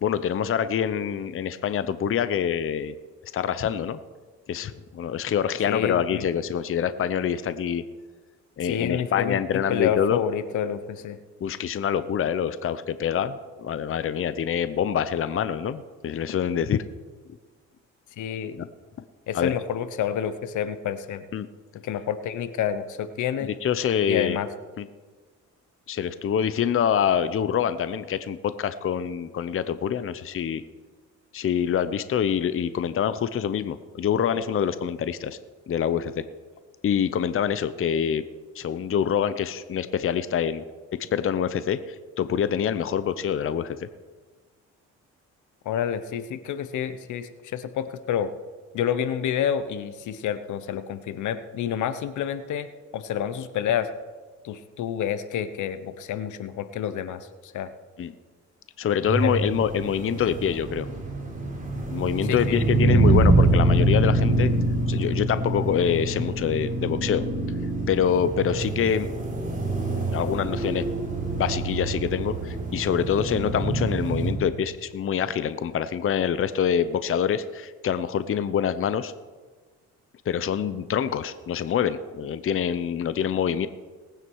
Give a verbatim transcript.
Bueno, tenemos ahora aquí en, en España Topuria, que está arrasando, ¿no? Que es, bueno, es georgiano, sí, pero aquí se, se considera español y está aquí eh, sí, en España entrenando y todo. Favorito del U F C. Uy, que es una locura, ¿eh? Los caos que pega. Madre, madre mía, tiene bombas en las manos, ¿no? Que se le suelen decir. Sí, no. Es a el ver. mejor boxeador del U F C, me parece. Mm. El que mejor técnica de boxeo tiene. De hecho, se... Y además... Se le estuvo diciendo a Joe Rogan también, que ha hecho un podcast con, con Ilia Topuria, no sé si, si lo has visto, y, y comentaban justo eso mismo. Joe Rogan es uno de los comentaristas de la U F C, y comentaban eso, que según Joe Rogan, que es un especialista en experto en U F C, Topuria tenía el mejor boxeo de la U F C. Órale, sí, sí, creo que sí, sí escuché ese podcast, pero yo lo vi en un video y sí, cierto, se lo confirmé, y nomás simplemente observando sus peleas, Tú, tú ves que, que boxea mucho mejor que los demás, o sea... Sobre todo el, mo el, mo el movimiento de pie, yo creo. El movimiento sí, de pies sí. que tiene es muy bueno, porque la mayoría de la gente... O sea, yo, yo tampoco eh, sé mucho de, de boxeo, pero, pero sí que algunas nociones basiquillas sí que tengo, y sobre todo se nota mucho en el movimiento de pies. Es muy ágil en comparación con el resto de boxeadores, que a lo mejor tienen buenas manos, pero son troncos, no se mueven, no tienen, no tienen movimiento.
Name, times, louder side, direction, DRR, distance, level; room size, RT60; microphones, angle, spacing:
voice 1, 0.0-2.9 3.3-4.0 4.5-7.8 8.6-10.2 11.4-16.8 18.5-18.7 19.3-19.5 21.3-21.5 23.4-24.4 24.8-24.9 25.9-30.6 31.3-35.4 35.7-36.2 36.8-38.2 38.5-40.6 41.1-43.9 58.0-58.1 58.8-60.9 61.9-64.5 64.9-67.2 67.9-69.1 70.1-70.8 71.3-79.1 80.3-83.7, left 8 dB, 45° left, 13 dB, 0.7 m, -25 dB
voice 2, 5.7-6.2 8.6-11.2 18.2-18.6 19.3-21.2 21.8-23.5 24.1-24.5 45.6-48.3 48.7-52.7 52.9-53.9 54.4-57.7 59.2-59.3 62.2-62.6 62.9-63.3, left 9 dB, 75° left, 12 dB, 0.9 m, -29 dB
sound 1, 59.1-74.3, right 2 dB, 25° right, 3.6 m, -25 dB
19.5 x 9.3 x 4.7 m, 1.4 s
cardioid pair, 90°, 30 cm